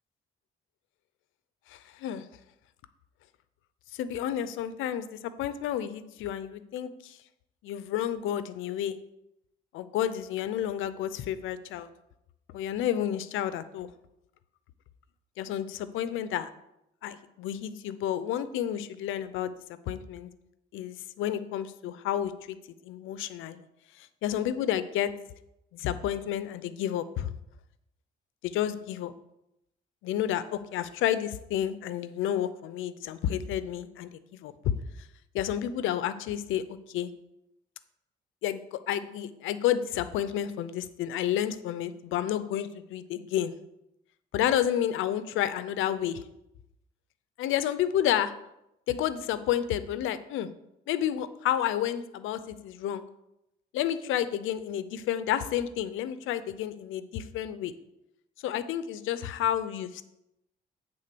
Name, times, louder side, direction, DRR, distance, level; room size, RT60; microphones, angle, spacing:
voice 1, 1.7-2.3 3.9-7.2 7.6-9.0 9.7-11.9 12.5-13.9 15.4-16.5 17.0-19.5 19.9-20.3 20.7-22.6 22.8-23.7 24.0-25.1 25.7-27.3 28.4-29.1 30.0-34.5 35.3-37.1 38.4-43.5 44.3-46.2 47.4-48.3 48.9-50.5 50.9-53.1 53.7-57.7 58.4-60.0, left 11 dB, 90° left, 13 dB, 0.6 m, -30 dB
8.7 x 3.7 x 6.7 m, 0.85 s
cardioid pair, 90°, 20 cm